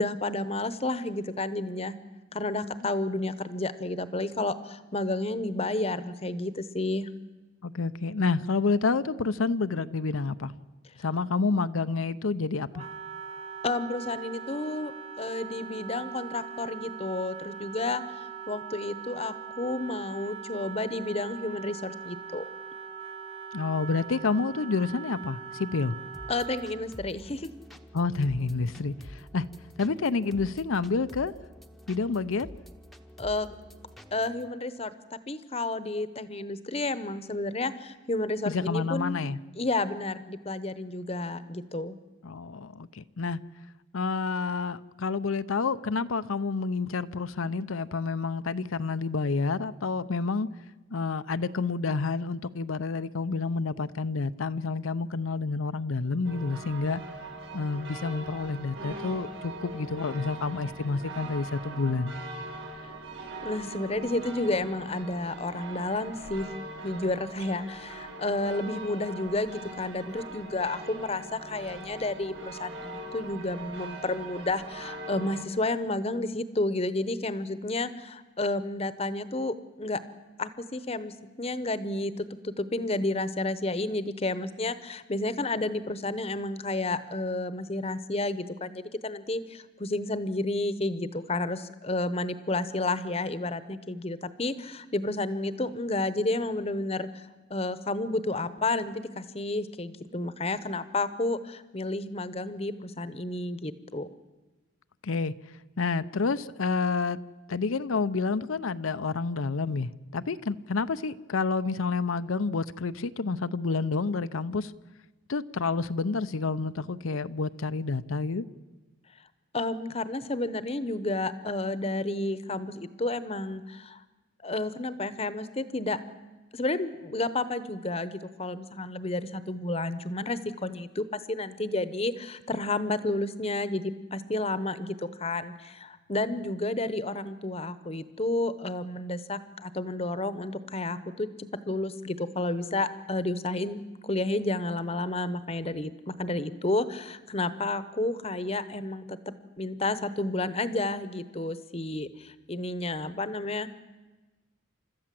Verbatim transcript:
Udah pada males lah gitu kan jadinya, karena udah ke tahu dunia kerja kayak gitu, apalagi kalau magangnya yang dibayar, kayak gitu sih. Oke oke. Nah, kalau boleh tahu itu perusahaan bergerak di bidang apa? Sama kamu magangnya itu jadi apa? Mmm, perusahaan ini tuh, eee, di bidang kontraktor gitu, terus juga waktu itu aku mau coba di bidang human resource gitu. Oh, berarti kamu tuh jurusannya apa? Sipil? Eee, teknik industri. Oh, teknik industri. Eh, tapi teknik industri ngambil ke bidang bagian? Eee eee, human resource, tapi kalau di teknik industri emang sebenarnya human resource Bisa ke ini pun mana-mana ya? iya benar, dipelajarin juga gitu. Oh, oke. Nah, eee, kalau boleh tahu kenapa kamu mengincar perusahaan itu? Apa memang tadi karena dibayar atau memang, eee, ada kemudahan untuk ibaratnya tadi kamu bilang mendapatkan data, misalnya kamu kenal dengan orang dalam gitu loh, sehingga, eee, bisa memperoleh data itu cukup gitu kalau misal kamu estimasikan dari satu bulan? Nah, sebenarnya di situ juga emang ada orang dalam sih, jujur kayak, eee, lebih mudah juga gitu kan, dan terus juga aku merasa kayaknya dari perusahaan ini tuh juga mempermudah, eee, mahasiswa yang magang di situ gitu. Jadi kayak maksudnya, mmm, datanya tuh nggak apa sih, kayak maksudnya nggak ditutup-tutupin, nggak dirahasia-rahasiain. Jadi kayak maksudnya biasanya kan ada nih perusahaan yang emang kayak, eee, masih rahasia gitu kan, jadi kita nanti pusing sendiri kayak gitu kan, harus, eee, manipulasi lah ya ibaratnya kayak gitu. Tapi di perusahaan ini tuh enggak, jadi emang bener-bener, eee, kamu butuh apa nanti dikasih kayak gitu. Makanya kenapa aku milih magang di perusahaan ini gitu. Oke. Nah, terus, eee, tadi kan kamu bilang tuh kan ada orang dalam ya, tapi ken kenapa sih kalau misalnya magang buat skripsi cuma satu bulan doang dari kampus, itu terlalu sebentar sih kalau menurut aku kayak buat cari data gitu? Mmm, karena sebenarnya juga, eee, dari kampus itu emang, eee, kenapa ya, kayak maksudnya tidak sebenarnya nggak apa-apa juga gitu kalau misalkan lebih dari satu bulan, cuman resikonya itu pasti nanti jadi terhambat lulusnya, jadi pasti lama gitu kan. Dan juga dari orang tua aku itu, eee, mendesak atau mendorong untuk kayak aku tuh cepet lulus gitu, kalau bisa, eee, diusahain kuliahnya jangan lama-lama. Makanya dari it maka dari itu, kenapa aku kayak emang tetep minta satu bulan aja gitu si ininya, apa namanya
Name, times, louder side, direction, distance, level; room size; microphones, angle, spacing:
voice 1, 0.0-2.0 2.3-7.1 13.6-22.5 26.3-27.5 33.2-33.5 34.1-39.2 39.6-42.0 62.8-62.9 63.4-66.5 66.8-80.0 80.4-97.2 97.5-104.1 119.5-124.0 124.4-126.0 126.5-149.2 149.6-153.7, left 2 dB, 30° left, 0.9 m, -31 dB
voice 2, 7.6-10.5 11.0-12.9 23.5-26.0 27.9-29.5 29.8-31.3 31.9-32.5 38.4-39.4 42.2-43.4 43.9-50.5 50.9-57.0 57.5-62.1 105.0-105.3 105.8-107.2 107.5-114.7 115.3-118.5, left 4 dB, 90° left, 0.6 m, -29 dB
Wind instrument woodwind instrument, 12.7-26.8, right 7 dB, 30° right, 1.1 m, -41 dB
sound 1, 26.1-34.5, equal, ahead, 0.8 m, -49 dB
sound 2, 56.2-75.4, right 2 dB, 75° right, 3.9 m, -41 dB
29.5 x 13.5 x 7.6 m
head